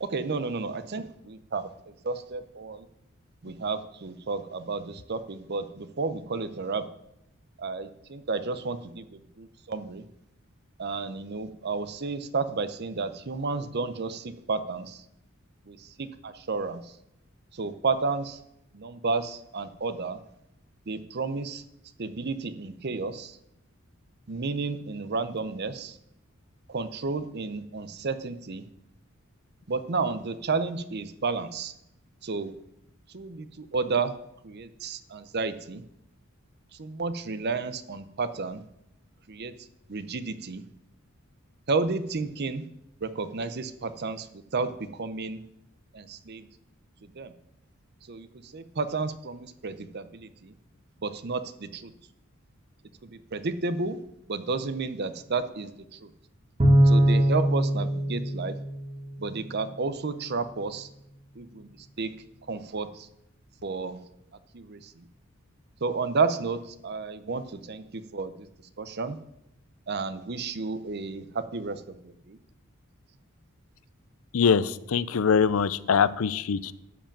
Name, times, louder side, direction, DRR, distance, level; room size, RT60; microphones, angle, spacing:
voice 1, 0.0-2.9 3.4-6.9 7.6-10.0 10.8-15.0 15.7-16.9 17.5-18.4 18.7-20.2 20.9-21.6 22.0-23.4 24.3-26.0 26.7-28.7 29.7-31.7 32.2-32.6 33.1-34.1 34.4-35.8 36.7-38.6 39.3-40.7 41.7-42.6 43.0-45.5 45.9-46.5 47.0-47.3 48.1-50.5 51.0-51.9 53.0-54.0 54.3-56.1 56.8-58.6 59.2-60.9 61.4-62.1 62.5-63.1 63.6-64.0 64.5-65.1 65.8-68.5 68.8-69.2 69.9-72.4 75.9-76.0, right 4 dB, 50° right, 13 dB, 0.7 m, -32 dB
Bowed string instrument, 56.6-59.2, right 1 dB, 25° right, 1.3 m, -22 dB
voice 2, 74.3-76.7, left 6 dB, 75° left, 17 dB, 0.5 m, -23 dB
12.5 x 5.0 x 7.4 m, 0.81 s
head